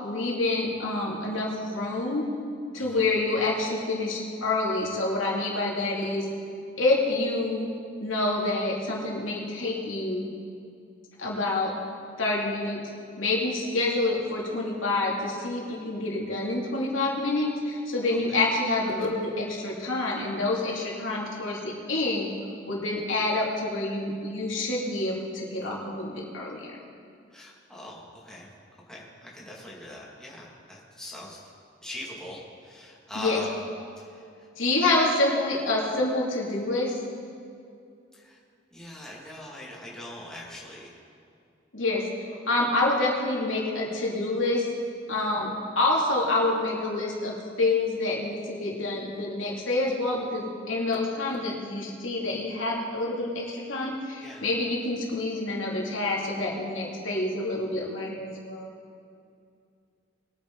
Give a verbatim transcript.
leaving, um, enough room to where you'll actually finish early. So what I mean by that is if you know that something may take you about thirty minutes, maybe schedule it for twenty-five to see if you can get it done in twenty-five minutes. So then you Okay. actually have a little bit extra time, and those extra times towards the end will then add up to where you you should be able to get off a little bit earlier. Oh, okay. Okay. I can definitely do that. Yeah, that sounds achievable. Yes. Um, Do you have a simple a simple to-do list? yeah, no, I, I don't actually. Yes. Um, I would definitely make a to-do list. Um, also, I would make a list of things that need to get done the next day as well, because in those times that you see that you have a little bit of extra time, Yeah. maybe you can squeeze in another task so that the next day is a little bit lighter as well.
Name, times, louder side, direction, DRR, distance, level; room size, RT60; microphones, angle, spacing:
voice 1, 0.0-2.3 2.7-6.3 6.8-7.7 8.0-10.3 11.2-11.7 12.2-12.8 13.2-22.3 22.7-26.7 33.1-33.4 34.6-37.0 41.7-44.7 45.1-45.5 45.8-58.7, left 2 dB, 80° left, -3 dB, 2.7 m, -27 dB
voice 2, 18.1-18.4 27.3-28.5 28.9-31.5 31.8-33.6 34.0-34.5 38.1-38.4 38.7-41.0 54.2-54.4, left 1 dB, 5° left, -5 dB, 2.2 m, -41 dB
22.0 x 9.2 x 4.0 m, 2.5 s
head